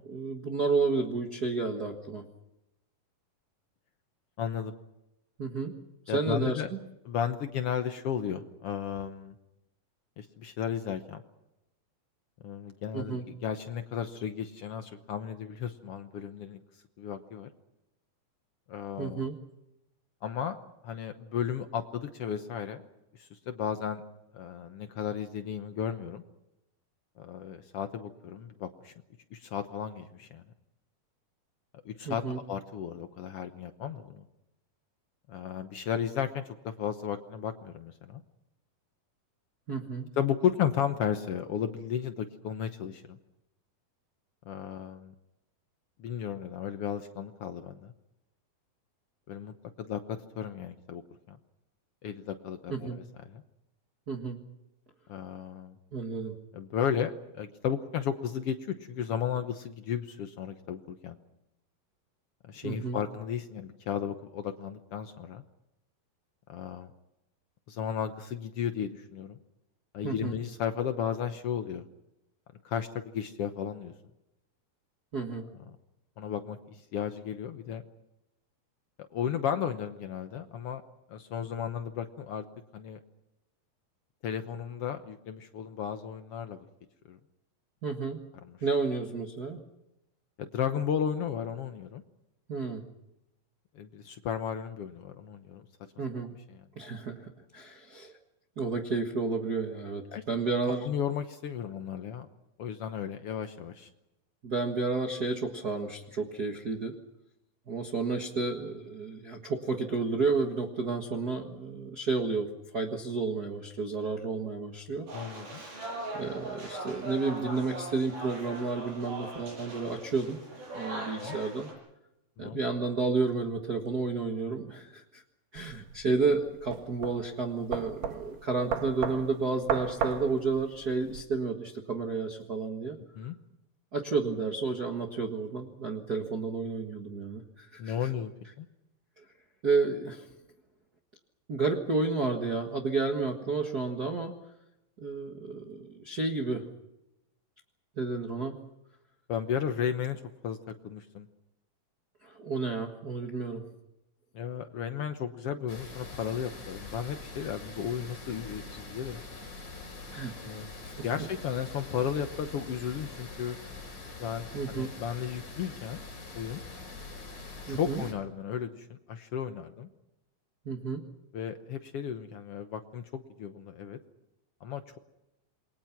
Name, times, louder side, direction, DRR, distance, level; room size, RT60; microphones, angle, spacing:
voice 1, 0.1-2.2 5.4-5.7 6.1-6.8 12.9-13.2 19.0-19.4 32.0-32.4 39.7-40.1 52.7-53.0 54.1-54.4 55.9-56.3 62.6-63.0 70.0-70.4 75.1-75.4 87.8-88.2 88.6-89.6 92.5-92.8 96.0-96.3 96.7-98.1 98.6-100.9 104.4-106.9 107.7-115.1 115.6-115.7 116.1-120.4 120.7-121.7 122.4-125.2 125.5-133.0 133.9-138.1 139.2-139.3 139.6-140.3 141.5-144.3 145.0-146.7 148.0-148.5 152.2-153.6 157.4-157.5 160.1-160.3 160.8-161.1 164.5-164.9 167.7-168.0 170.6-171.0, right 4 dB, 45° right, 3 dB, 1.3 m, -31 dB
voice 2, 4.4-4.7 6.1-6.7 7.0-9.3 10.2-11.2 12.4-16.6 17.0-17.5 18.7-19.3 20.2-20.6 20.8-22.8 23.2-24.0 24.3-26.2 27.2-28.9 29.3-30.4 31.8-32.2 32.5-34.2 35.3-38.2 40.2-43.2 44.5-45.1 46.0-47.9 49.3-50.0 50.3-51.0 51.3-51.4 52.0-53.4 55.1-55.8 56.5-61.2 62.5-65.4 66.5-66.9 67.7-69.4 69.9-71.8 72.6-72.9 73.1-73.9 76.2-77.8 79.1-80.8 81.1-82.4 82.7-83.0 84.2-86.6 87.1-87.2 88.4-88.6 90.4-92.0 93.7-95.6 96.5-96.6 100.1-100.2 100.8-102.3 102.6-103.9 115.1-115.6 121.1-121.4 122.4-122.6 133.1-133.4 137.8-138.3 138.6-138.7 149.3-150.6 150.8-151.3 154.3-159.2 160.4-160.7 161.0-163.6 164.2-166.0 166.3-166.6 167.7-169.9 171.3-174.0 174.6-175.0, left 8 dB, 90° left, 7 dB, 1.3 m, -34 dB
sound 1, 115.1-121.7, right 1 dB, 80° right, 10.0 m, -40 dB
sound 2, 125.6-131.2, right 7 dB, 65° right, 3.0 m, -35 dB
sound 3, 155.7-168.1, left 3 dB, 45° left, 6.2 m, -44 dB
28.5 x 22.5 x 5.9 m, 0.90 s
omnidirectional pair, 4.2 m